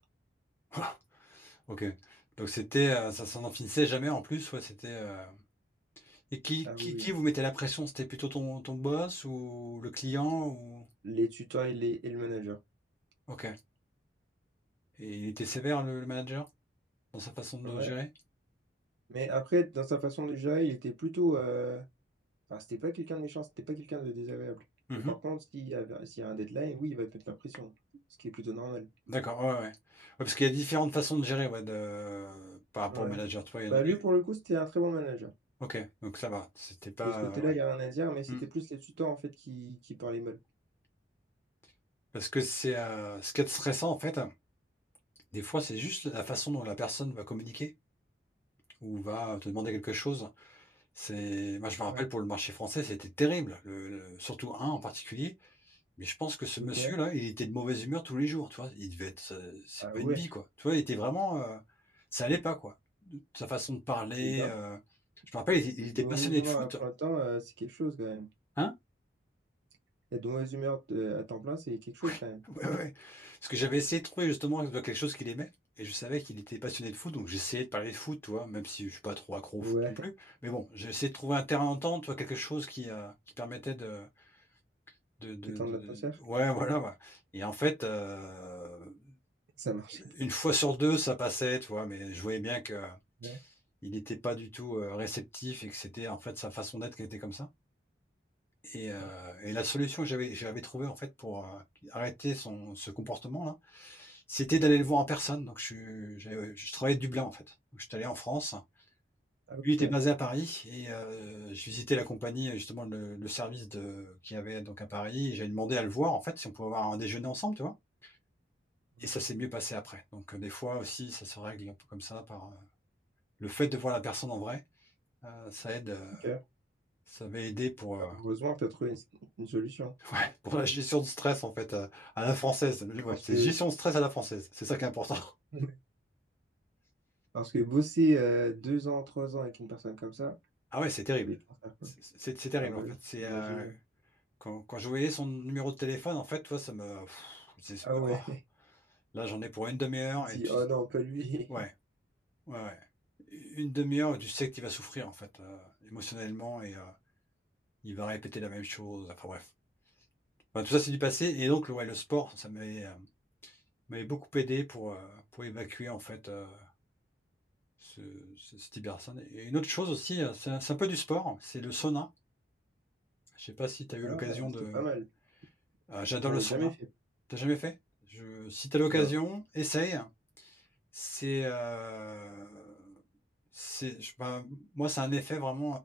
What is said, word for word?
OK. Donc c'était, heu, ça ça n'en finissait jamais en plus, ouais, c'était, heu et qui Ah oui, qui qui oui. vous mettait la pression? C'était plutôt ton ton boss ou le client ou? Les tuteurs et les et le manager. OK. Et il était sévère le le manager? Dans sa façon de Ouais, gérer? mais après dans sa façon de gérer, il était plutôt, heu, enfin c'était pas quelqu'un de méchant, c'était pas quelqu'un de désagréable. Mais Mmh mh. par contre, s'il y avait s'il y a un deadline, oui, il va te mettre la pression, ce qui est plutôt normal. D'accord, ouais, ouais. Ouais, parce qu'il y a différentes façons de gérer, ouais, de par rapport au Ouais. manager, tu vois? Il y en a Bah, lui, pour le coup, c'était un très bon manager. OK, donc ça va, c'était De ce pas côté-là, ouais. il y a rien à dire, mais Mmh. c'était plus les tuteurs, en fait, qui qui parlaient mal. Parce que c'est, heu, ce qui est stressant, en fait, des fois, c'est juste la façon dont la personne va communiquer ou va te demander quelque chose. C'est moi, je me rappelle Ouais, pour le marché français, c'était terrible, le le surtout un en particulier, mais je pense que ce OK. monsieur-là, il était de mauvaise humeur tous les jours, tu vois? Il devait être, heu, c'est Ah pas une vie, ouais, quoi. Tu vois? Il était vraiment, heu, ça allait pas, quoi. De sa façon de eh parler, ben, heu, je me rappelle, il il de était mauvaise passionné de humeur à foot. plein temps, heu, c'est quelque chose quand même. Hein? Être de mauvaise humeur de à temps plein, c'est quelque chose quand même. Ouais, ouais. Parce que j'avais essayé de trouver justement quelque chose qu'il aimait et je savais qu'il était passionné de foot, donc j'essayais de parler de foot, tu vois? Même si je suis pas trop accro au foot non Ouais, plus. Mais bon, j'ai essayé de trouver un terrain d'entente, tu vois? Quelque chose qui, heu, qui permettait de de de détendre de l'atmosphère, ouais, voilà, ouais et en fait, heu, ça marchait. une fois sur deux, ça passait, tu vois? Mais je voyais bien qu'il Ouais, n'était pas du tout, heu, réceptif et que c'était en fait sa façon d'être qui était comme ça et heu ouais, et la solution que j'avais j'avais trouvée en fait pour, heu, arrêter son ce comportement-là, c'était d'aller le voir en personne, donc je j'ai je travaillais de Dublin, en fait. Donc j'étais allé en France. ah Lui était OK, basé à Paris et heu, je visitais la compagnie, justement le le service de qu'il y avait donc à Paris et j'avais demandé à le voir, en fait, si on pouvait avoir un déjeuner ensemble, tu vois? Et ça s'est mieux passé après. Donc heu, des fois aussi, ça se règle un peu comme ça par, heu, le fait de voir la personne en vrai, heu, ça aide, heu, OK. ça m'a aidé pour, heu, Bah, heureusement que tu as trouvé une s une solution. ouais, pour la gestion du stress, en fait, heu, à la française. Ouais, Parce c'est que gestion de stress à la française, c'est ça qui est important. parce que bosser, heu, deux ans, trois ans avec une personne comme ça, Ah ouais, c'est ça doit terrible. être l'enfer, quoi. C'est c'est c'est Ah terrible, en ouais, fait. C'est, heu, j'imagine. quand quand je voyais son numéro de téléphone, en fait, tu vois, ça me je disais: Ah «Oh, ouais, là, j'en ai pour une demi heure» et tu dis: «Oh non, pas lui». ouais, ouais, ouais. Une demi heure où tu sais qu'il va souffrir, en fait, heu, émotionnellement et heu, il va répéter la même chose, enfin bref. Bah, tout ça, c'est du passé et donc ouais, le sport, ça m'avait, hem, m'avait beaucoup aidé pour, heu, pour évacuer, en fait, heu, ce ce cette personne et une autre chose aussi, heu, c'est un c'est un peu du sport, c'est le sauna. Je sais pas si tu as eu Ah, l'occasion c'est pas de mal. ah, j'adore J'en le ai jamais sauna. fait. Tu as jamais fait? Je si tu as Non. l'occasion, essaye. C'est, heu, c'est je ben, moi, c'est un effet vraiment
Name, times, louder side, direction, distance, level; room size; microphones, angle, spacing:
voice 1, 0.7-5.4 6.0-10.9 13.3-13.6 15.0-16.5 17.1-18.1 24.9-25.1 29.1-33.8 35.7-37.5 38.3-38.4 42.1-44.3 45.3-47.7 48.8-61.6 61.9-62.7 63.1-64.8 65.3-66.8 68.6-68.7 72.0-72.2 72.5-75.5 75.8-79.7 80.0-80.1 80.4-84.4 85.2-89.0 90.2-93.0 93.2-93.5 93.8-97.5 98.6-108.6 109.6-117.7 118.0-118.2 119.0-122.6 123.4-124.6 125.2-126.3 127.1-128.2 130.0-135.3 140.7-141.3 141.8-143.8 144.4-148.3 149.1-150.5 151.5-151.7 152.5-152.8 153.3-157.0 157.8-159.5 160.5-163.1 163.4-163.6 163.9-166.7 167.8-172.1 173.3-174.8 175.9-176.7 177.3-177.7 178.1-180.1 180.4-180.6 180.9-183.0 183.5-185.8, equal, 10° left, 0.3 m, -35 dB
voice 2, 6.7-7.1 11.0-12.6 17.6-17.9 19.1-21.8 22.5-24.6 25.0-27.7 28.2-28.9 32.9-33.2 33.7-35.3 37.0-40.4 51.9-52.1 56.6-56.9 59.8-60.2 64.2-64.5 66.0-68.3 70.1-72.4 79.6-80.1 85.5-86.2 89.6-90.0 93.2-93.4 99.0-99.1 109.5-109.9 119.0-119.1 126.2-126.4 128.2-129.0 129.4-129.9 133.1-133.5 135.5-135.8 137.3-140.3 141.3-141.4 141.6-141.9 142.6-143.7 147.8-148.4 150.3-151.5 174.0-175.1 176.3-176.7 178.9-179.1, right 2 dB, 65° right, 0.4 m, -33 dB
2.4 x 2.0 x 3.3 m
head